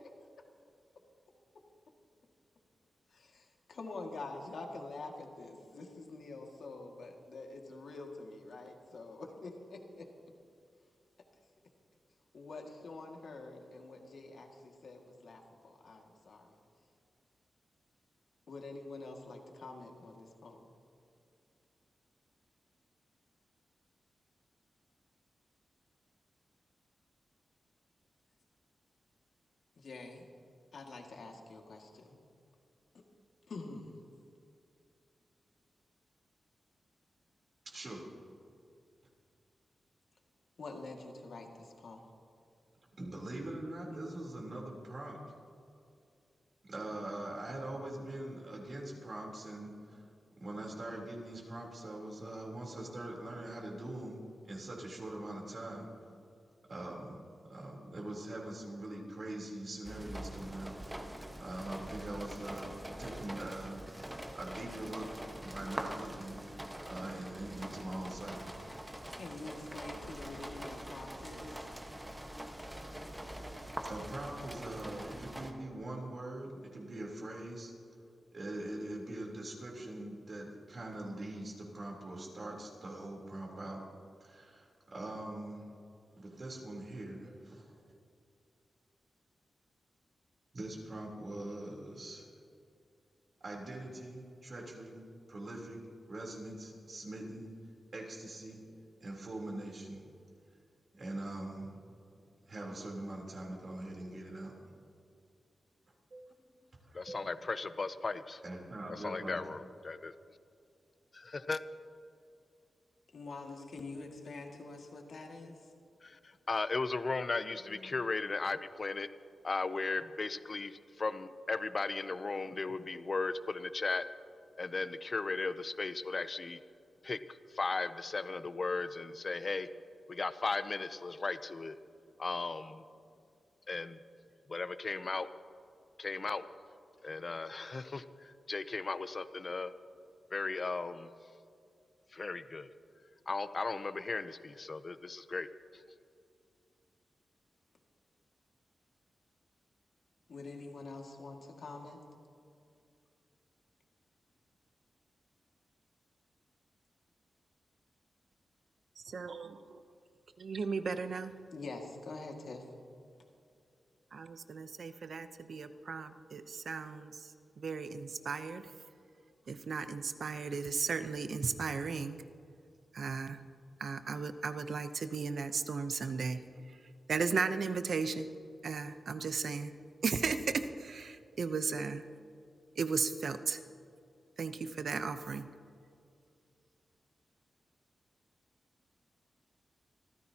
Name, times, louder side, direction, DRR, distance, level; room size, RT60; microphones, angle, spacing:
voice 1, 3.1-10.1 12.3-16.5 18.5-20.7 29.8-30.2 30.7-32.2 33.5-34.0 40.6-42.0 69.1-71.6 113.1-115.6 150.3-152.0 161.5-162.6, left 3 dB, 70° left, 2 dB, 2.0 m, -46 dB
voice 2, 37.6-38.0 42.9-45.2 46.6-50.1 50.4-55.9 56.7-63.8 64.3-65.1 65.4-66.4 66.8-68.6 73.8-77.7 78.3-83.8 84.2-85.7 86.1-87.7 90.5-92.3 93.4-95.0 95.3-95.8 96.1-97.5 97.9-98.6 99.0-100.0 100.9-101.7 102.1-104.5 106.1-106.3 106.8-107.2 108.4-109.4, right 1 dB, 45° right, -1 dB, 3.5 m, -43 dB
sound 1, 59.8-75.5, right 1 dB, 10° right, 1.3 m, -44 dB
voice 3, 106.9-108.4 108.9-110.1 111.1-111.6 116.0-119.1 119.4-124.1 124.6-126.6 127.0-127.2 127.5-129.7 130.1-131.8 132.2-132.8 133.7-134.0 134.5-135.3 136.0-136.4 137.0-139.7 140.3-141.1 142.1-142.7 143.3-145.5, left 3 dB, 40° left, 13 dB, 0.5 m, -36 dB
voice 4, 159.0-159.5 160.4-161.3 164.1-167.3 167.6-168.6 169.5-172.2 172.9-173.4 173.8-176.4 177.1-178.3 178.6-179.7 180.0-182.0 182.8-183.6 184.4-185.5, right 5 dB, 65° right, 10 dB, 0.7 m, -35 dB
26.0 x 14.5 x 2.9 m, 2.5 s
wide cardioid pair, 115°, 0 cm